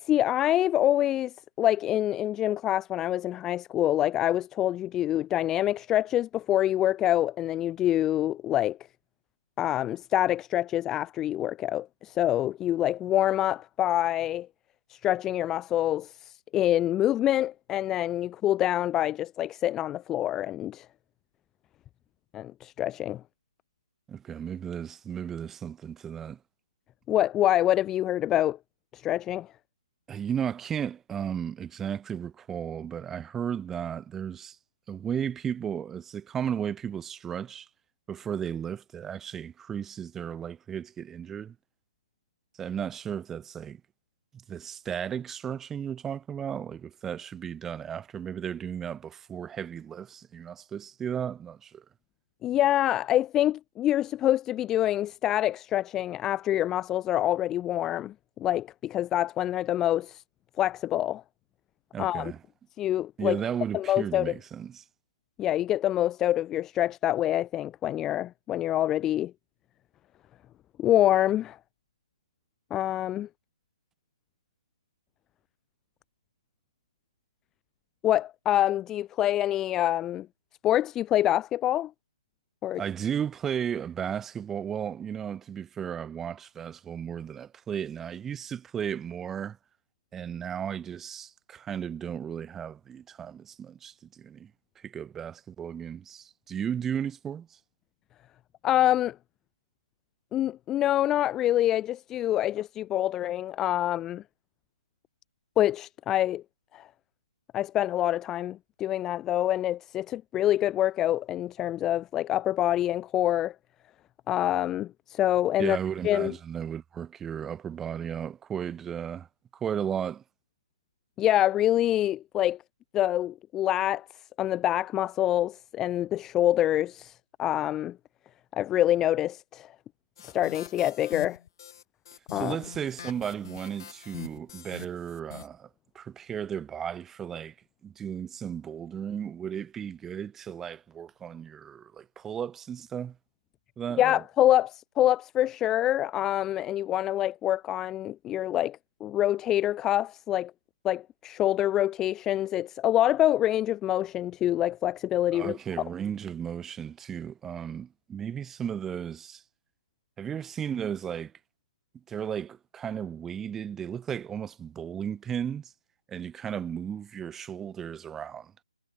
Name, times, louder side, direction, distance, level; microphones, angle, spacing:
voice 1, 0.0-1.3 1.6-8.8 9.6-14.5 14.9-20.9 22.3-23.2 27.1-28.6 28.9-29.5 52.4-58.1 58.4-60.2 60.6-61.2 62.0-62.3 62.8-63.4 63.7-64.4 65.4-69.3 70.8-71.6 72.7-73.3 78.0-80.3 80.6-81.9 82.6-82.8 98.6-99.1 100.3-104.2 105.6-106.4 106.7-106.9 107.5-113.5 114.3-115.8 116.0-116.3 121.2-122.6 122.9-124.0 124.4-127.1 127.4-128.0 128.5-129.7 130.2-131.4 132.3-132.6 144.0-150.5 150.8-155.6, left 13 dB, 15° left, 0.7 m, -26 dB
voice 2, 24.1-26.4 30.1-34.6 34.9-37.7 38.1-41.6 42.6-43.8 44.5-51.8 61.9-62.4 63.2-64.8 82.8-89.6 90.1-94.5 94.8-97.5 115.6-119.3 119.5-120.2 132.3-135.7 136.0-137.5 137.8-143.2 143.8-144.2 155.3-159.4 160.2-161.3 162.1-165.7 166.1-168.5, right 8 dB, 10° right, 1.7 m, -34 dB
sound 1, 130.2-135.5, left 9 dB, 40° left, 2.6 m, -44 dB
figure-of-eight pair, 140°, 3 cm